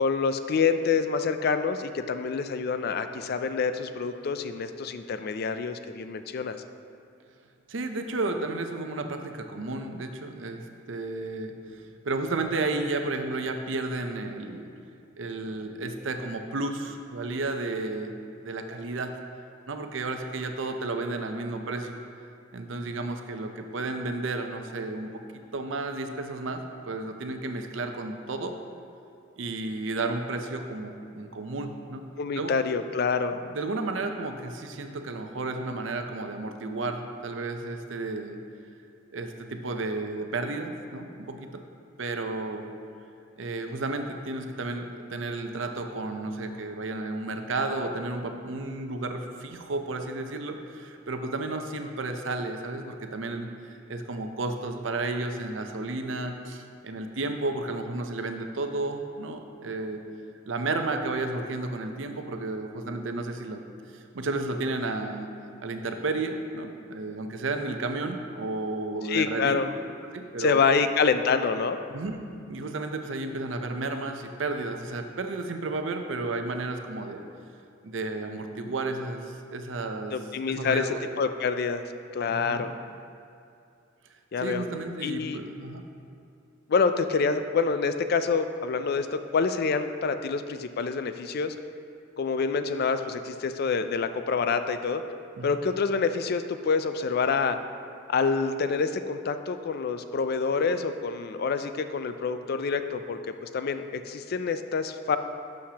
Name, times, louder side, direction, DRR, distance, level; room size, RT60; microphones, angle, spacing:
voice 1, 0.0-6.6 32.2-33.4 69.1-69.7 70.4-71.8 80.1-80.9 81.2-81.8 82.1-82.7 84.3-84.6 85.0-85.4 86.7-91.5 92.2-95.0 95.4-97.6 98.1-105.2, left 5 dB, 55° left, 10 dB, 0.4 m, -27 dB
voice 2, 7.7-14.7 15.2-18.1 18.4-19.1 19.7-22.0 22.5-25.2 25.5-28.5 29.4-32.0 32.3-32.5 33.3-38.4 39.1-41.6 42.0-42.7 43.4-60.0 60.5-63.6 63.9-65.3 65.6-69.6 70.1-70.6 71.9-72.1 72.5-77.2 77.8-80.2 80.5-81.0 82.3-82.7 84.4-85.8 95.4-95.6, right 2 dB, 75° right, 6 dB, 0.6 m, -32 dB
11.5 x 6.5 x 2.9 m, 2.5 s
head